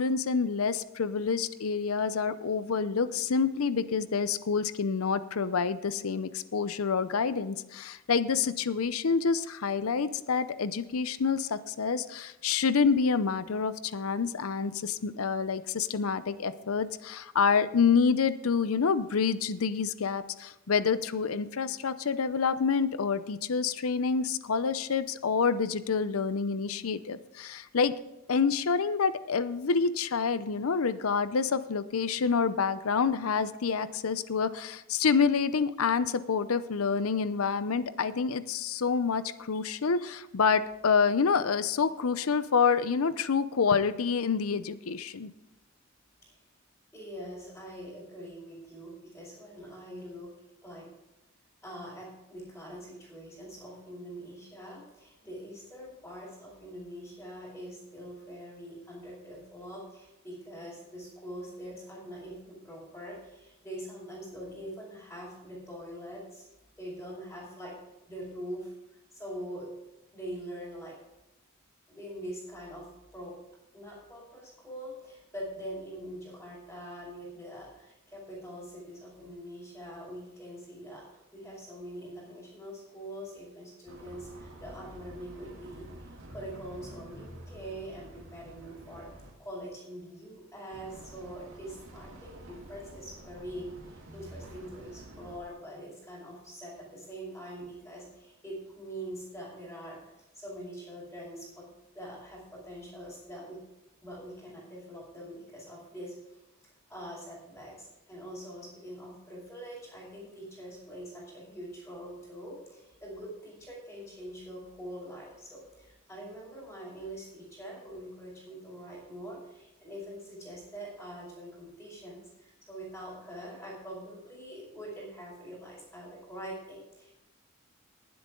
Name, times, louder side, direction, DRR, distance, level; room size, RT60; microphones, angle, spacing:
voice 1, 0.0-27.9 28.3-45.3, left 5 dB, 90° left, 13 dB, 0.6 m, -27 dB
voice 2, 46.9-50.3 50.6-50.9 51.6-66.4 66.8-67.7 68.1-68.7 69.1-69.7 70.1-71.0 71.9-73.4 73.7-89.1 89.4-100.0 100.3-101.6 101.9-103.6 104.0-106.4 106.9-127.1, equal, 5° left, -10 dB, 5.0 m, -44 dB
sound 1, 83.9-89.3 90.7-95.4, right 1 dB, 70° right, 2.3 m, -49 dB
20.0 x 7.9 x 3.8 m, 0.95 s
head